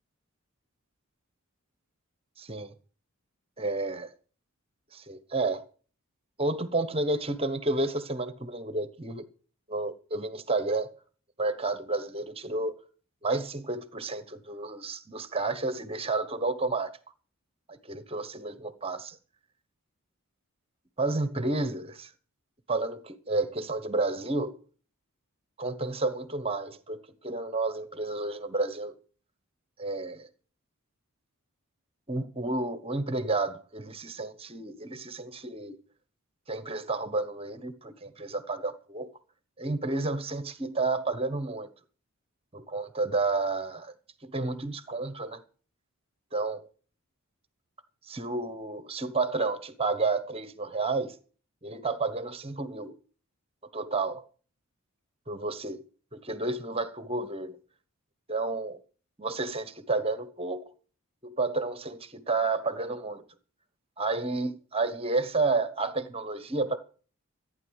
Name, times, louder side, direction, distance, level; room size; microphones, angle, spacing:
voice 1, 2.4-2.7 3.6-4.1 4.9-5.6 6.4-9.3 9.7-10.9 11.4-12.8 13.2-17.0 17.7-19.2 21.0-22.1 22.7-24.6 25.6-29.0 29.8-30.3 32.1-35.8 36.5-39.1 39.6-41.7 42.5-43.9 44.2-45.4 46.3-46.7 48.1-51.2 51.6-53.0 53.7-54.2 55.3-55.8 56.1-57.6 58.3-58.8 59.2-60.7 61.2-63.2 64.0-66.8, right 3 dB, 25° right, 1.1 m, -31 dB
14.5 x 9.5 x 6.5 m
head